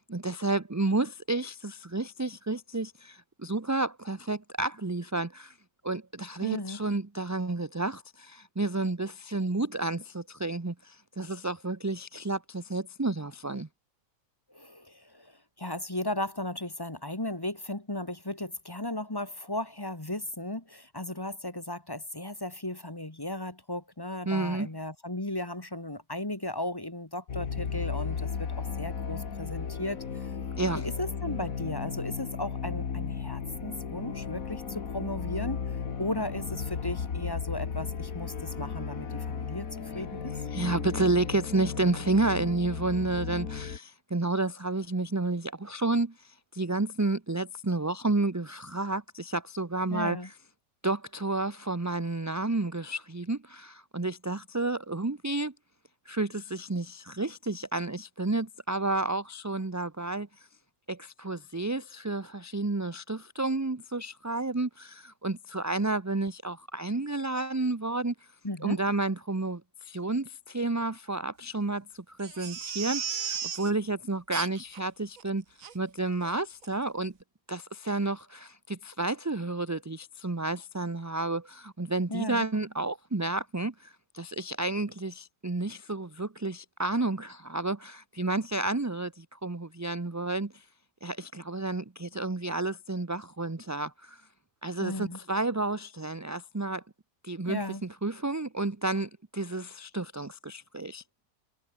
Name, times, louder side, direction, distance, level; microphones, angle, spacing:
voice 1, 0.1-5.6 5.8-13.7 24.3-24.7 30.6-30.9 40.5-50.3 50.8-55.5 56.1-60.5 60.9-68.1 68.6-75.4 75.7-77.1 77.5-90.7 91.0-94.2 94.6-96.8 97.2-101.0, right 2 dB, 15° right, 0.6 m, -31 dB
voice 2, 6.4-6.8 14.5-15.3 15.6-30.3 30.7-35.7 36.0-40.3 49.9-50.3 68.4-68.8 82.1-82.5 94.8-95.2 97.5-97.8, left 1 dB, 15° left, 1.9 m, -36 dB
sound 1, 27.3-43.8, left 6 dB, 65° left, 2.1 m, -35 dB
Crying sobbing, 72.2-73.7 74.3-74.8 75.2-75.3 75.6-75.7 76.2-76.4 76.6-76.7, right 7 dB, 60° right, 1.7 m, -35 dB
omnidirectional pair, 1.6 m